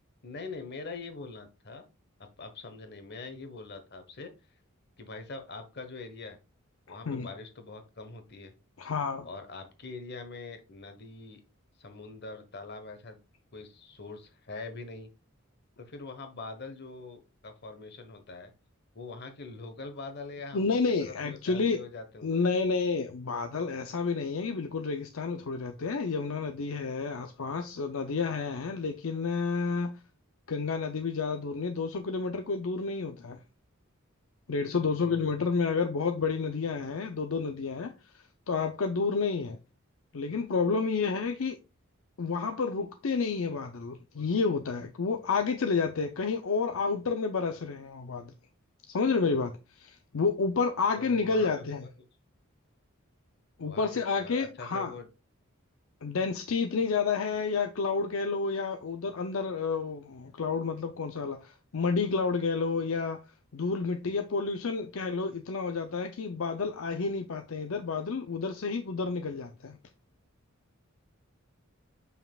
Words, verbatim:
नहीं नहीं, मेरा ये बोलना था, आप आप समझे नहीं, मैं ये बोल रहा था आपसे कि भाई साहब आपका जो एरिया है वहाँ पे हम्म। बारिश तो बहुत कम होती है, हाँ। और आपके एरिया में नदी, समुंदर, तालाब ऐसा कोई सोर्स है भी नहीं। तो फिर वहाँ बादल जो का फॉर्मेशन होता है, वो वहाँ के लोकल बादल है या हम नहीं लोग की नहीं, तरफ भी होता एक्चुअली है जो हो जाते होंगे? नहीं नहीं, बादल ऐसा भी नहीं है कि बिल्कुल रेगिस्तान में थोड़े रहते हैं। यमुना नदी है आसपास, नदियां हैं, लेकिन अ, गंगा नदी भी ज्यादा दूर नहीं, दो सौ किलोमीटर कोई दूर नहीं होता है। डेढ़ सौ दो सौ किलोमीटर में अगर बहुत बड़ी नदियां हैं, दो दो नदियां हैं, तो आपका दूर नहीं है। लेकिन प्रॉब्लम ये है कि वहां पर रुकते नहीं है बादल। ये होता है कि वो आगे चले जाते हैं, कहीं और आउटर में बरस रहे हैं वो बादल। समझ रहे हो मेरी बात? वो ऊपर आके तो निकल वहाँ पे जाते हैं, कुछ ऊपर वहाँ से पे आके। अच्छा हाँ, फिर वो डेंसिटी इतनी ज्यादा है, या क्लाउड कह लो, या उधर अंदर क्लाउड मतलब कौन सा वाला, मडी क्लाउड कह लो, या धूल मिट्टी या पोल्यूशन कह लो, इतना हो जाता है कि बादल आ ही नहीं पाते हैं इधर, बादल उधर से ही उधर निकल जाते हैं।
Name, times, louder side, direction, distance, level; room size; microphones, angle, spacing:
voice 1, 0.2-1.8 2.4-4.3 5.0-6.4 6.9-8.5 9.2-11.4 11.8-13.2 13.5-15.1 15.8-18.5 18.9-22.5 34.8-35.5 51.0-51.9 53.7-55.1, left 3 dB, 50° left, 1.2 m, -43 dB
voice 2, 6.9-7.3 8.8-9.3 20.5-21.8 22.2-30.0 30.5-33.4 34.5-39.6 40.1-41.6 42.2-48.3 48.9-51.9 53.6-54.9 56.0-63.2 63.5-69.8, left 4 dB, 70° left, 0.6 m, -30 dB
7.1 x 5.7 x 2.3 m
head